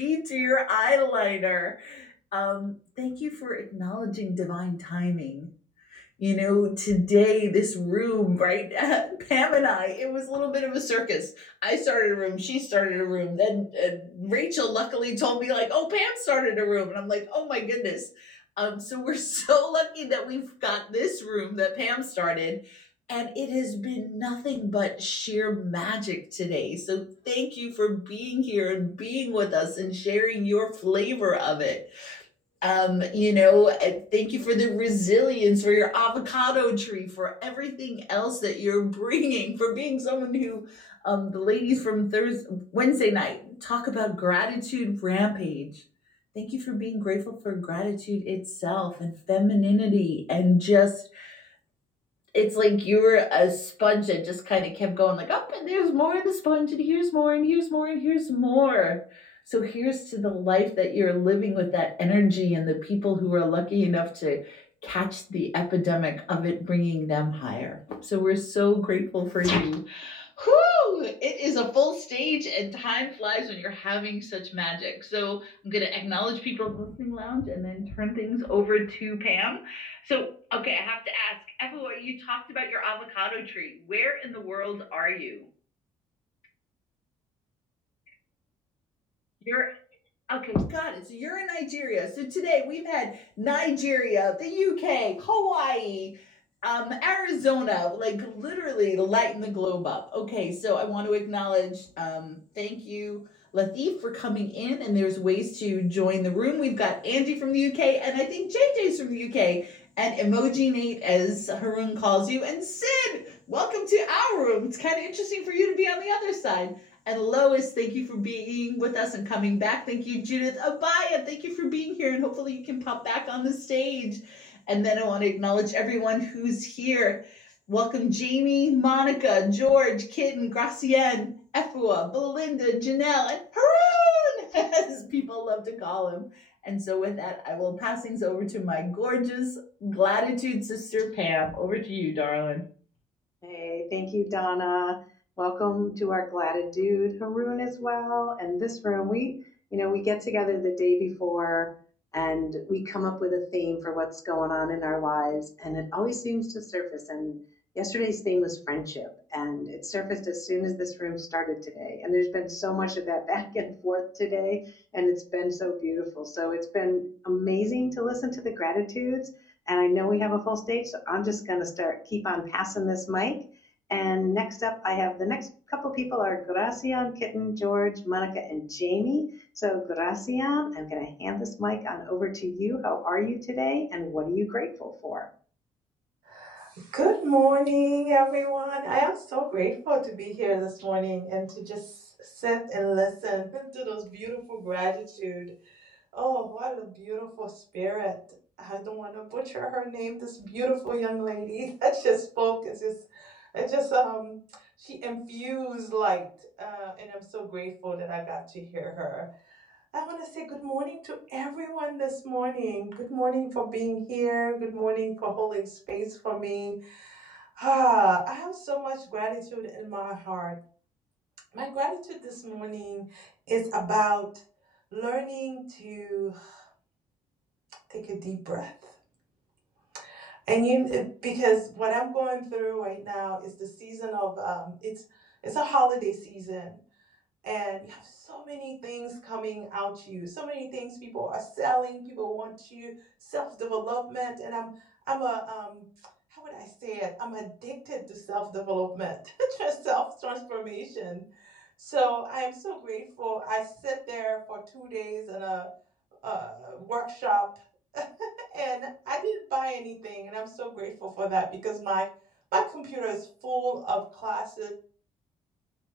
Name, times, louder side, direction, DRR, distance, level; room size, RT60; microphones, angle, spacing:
voice 1, 0.0-5.5 5.9-32.2 32.6-45.8 46.3-51.5 52.3-85.4 89.5-89.7 90.3-96.2 96.6-103.2 103.5-116.7 117.1-139.5 139.8-142.6, left 4 dB, 45° left, 0 dB, 0.7 m, -26 dB
voice 2, 143.4-145.0 145.4-149.3 149.7-151.7 152.1-157.4 157.7-169.3 169.7-173.4 173.9-179.2 179.6-185.3, left 3 dB, 20° left, 4 dB, 1.0 m, -28 dB
voice 3, 186.2-198.1 198.6-204.4 204.8-206.2 206.6-209.3 209.9-220.6 221.5-224.2 224.9-226.7 228.1-228.7 229.9-234.9 235.4-236.8 237.4-242.9 243.3-244.7 245.1-245.8 246.3-249.1 249.5-255.7 256.2-257.4 257.9-262.0 262.5-264.7, right 3 dB, 65° right, 0 dB, 1.5 m, -30 dB
3.6 x 2.9 x 3.5 m, 0.40 s
figure-of-eight pair, 45°, 16 cm